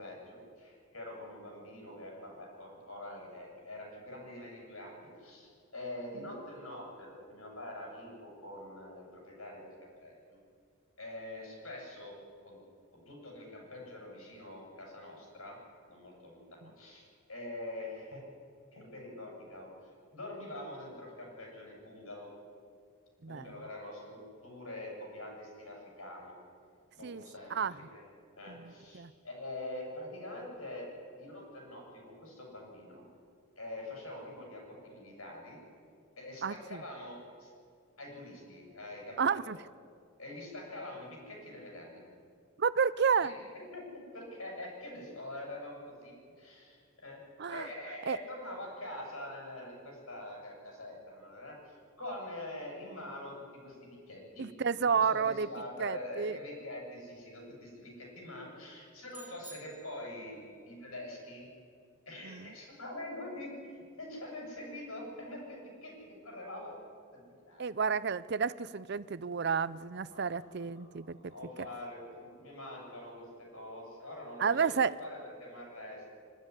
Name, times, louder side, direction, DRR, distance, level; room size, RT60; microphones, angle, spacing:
voice 1, 0.0-10.4 11.0-12.1 12.4-12.6 12.9-15.6 15.9-18.2 18.7-19.7 20.1-22.3 23.2-26.3 27.0-28.0 28.4-30.9 31.2-33.0 33.6-35.6 36.2-37.5 38.0-39.2 39.4-39.5 40.2-42.0 43.2-47.2 47.5-53.8 54.1-54.4 54.9-60.4 60.6-61.5 62.1-66.8 67.1-67.6 70.1-74.6 75.0-76.1, left 1 dB, 85° left, -1 dB, 7.9 m, -45 dB
voice 2, 23.2-23.6 27.0-27.2 27.5-27.8 28.5-29.1 36.4-36.8 39.2-39.6 42.6-43.4 47.4-47.7 48.0-48.2 54.4-55.5 55.8-56.4 62.2-62.5 67.6-71.3 74.4-74.9, right 6 dB, 50° right, 17 dB, 0.5 m, -31 dB
sound 1, 59.1-60.4, right 3 dB, 10° right, 1.0 m, -53 dB
25.0 x 13.0 x 9.8 m, 2.2 s
head